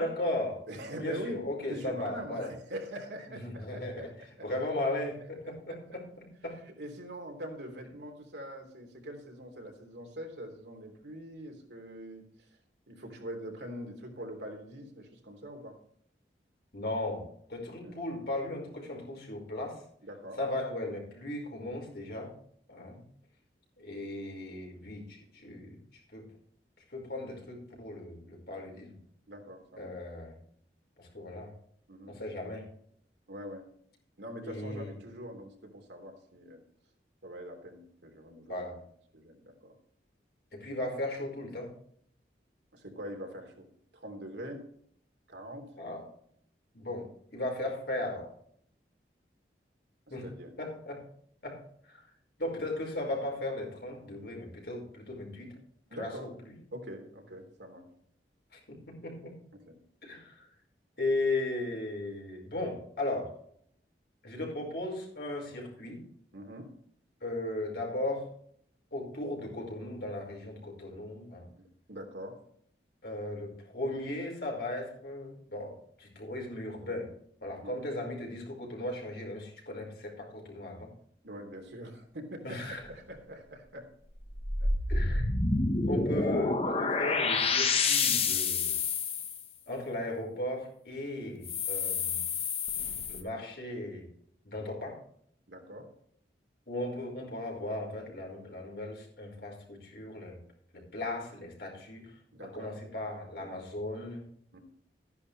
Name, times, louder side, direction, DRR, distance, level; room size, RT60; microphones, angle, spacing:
voice 1, 0.0-0.6 1.0-2.5 3.3-4.1 4.4-6.6 16.7-19.8 20.4-22.3 22.7-23.0 23.8-25.8 26.1-26.3 26.9-29.0 29.8-30.3 31.0-31.5 32.1-32.7 34.4-35.0 38.5-38.8 40.5-41.7 45.8-46.0 46.7-47.1 47.3-48.3 50.1-50.3 50.6-51.0 51.4-52.0 52.4-55.5 55.9-56.5 58.5-59.4 60.0-60.4 61.0-63.3 64.2-66.1 67.2-68.3 68.9-71.5 73.0-77.1 77.4-80.9 82.4-82.8 84.9-85.3 85.9-88.8 89.7-92.3 93.1-94.1 94.4-95.0 96.7-100.4 100.7-102.1 102.4-104.2, left 1 dB, 60° left, 0 dB, 5.1 m, -37 dB
voice 2, 0.7-1.4 1.7-4.5 5.5-5.8 6.8-12.2 12.9-15.8 17.8-17.9 20.0-20.4 29.3-29.9 31.9-32.2 33.3-33.7 34.2-36.6 37.2-38.7 39.1-39.7 42.7-43.7 43.9-44.6 45.3-45.7 50.2-50.5 55.9-56.3 56.7-57.9 59.5-59.8 66.3-66.7 71.6-72.4 77.6-77.9 81.2-82.6 82.9-83.9 84.6-84.7 95.5-95.9 102.3-102.8 104.5-104.6, equal, 80° right, 3 dB, 3.3 m, -43 dB
sound 1, 84.2-89.4 91.4-93.2, left 4 dB, 35° left, 1.2 m, -29 dB
13.5 x 10.5 x 3.3 m, 0.64 s
head